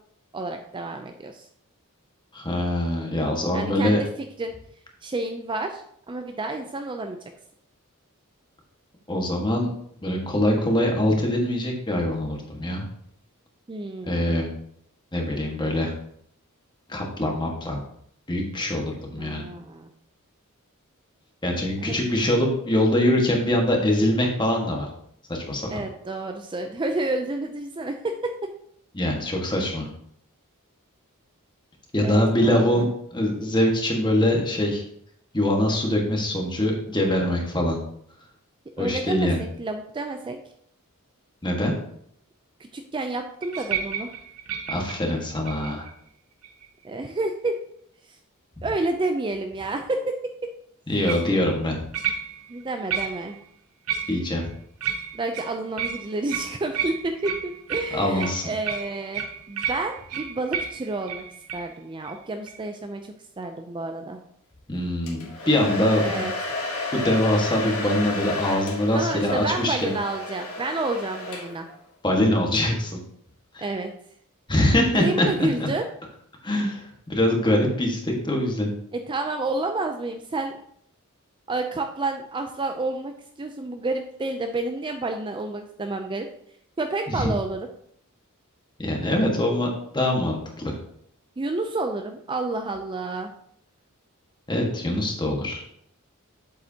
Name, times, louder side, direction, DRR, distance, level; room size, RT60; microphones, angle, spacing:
voice 1, 0.3-1.5 3.5-4.0 4.4-4.5 5.0-7.2 13.7-14.4 19.2-19.9 21.8-22.0 25.7-28.5 32.0-32.9 38.8-39.3 39.6-40.4 42.7-44.2 46.8-47.6 48.1-48.2 48.6-50.5 52.5-53.4 55.1-61.2 61.5-64.2 66.0-66.3 68.9-71.7 73.6-73.9 74.8-75.9 78.9-80.6 81.5-86.3 86.8-87.7 91.4-93.3, right 2 dB, 20° right, 5 dB, 0.4 m, -30 dB
voice 2, 2.3-4.0 9.1-9.7 10.0-12.8 14.1-14.5 15.1-15.9 16.9-17.8 18.3-19.5 21.4-24.9 25.3-25.8 28.9-29.9 31.9-32.9 33.1-34.8 35.3-37.8 38.8-39.4 41.4-41.7 44.7-45.8 50.9-51.7 54.1-54.5 57.9-58.5 64.7-66.2 66.9-69.9 72.0-73.0 73.5-73.6 74.5-75.3 75.6-75.7 76.4-78.7 87.1-87.3 88.8-89.7 89.9-90.7 94.5-95.6, left 1 dB, 20° left, 1 dB, 1.5 m, -23 dB
sound 1, 43.4-45.9 46.4-46.8 51.1-51.3 51.9-52.6 52.9-53.4 53.9-54.4 54.8-61.7 62.0-62.2 62.5-62.6, right 7 dB, 80° right, 0.8 m, -32 dB
Domestic sounds home sounds, 65.1-71.8, left 2 dB, 75° left, 1.9 m, -32 dB
7.8 x 7.6 x 2.8 m, 0.68 s
head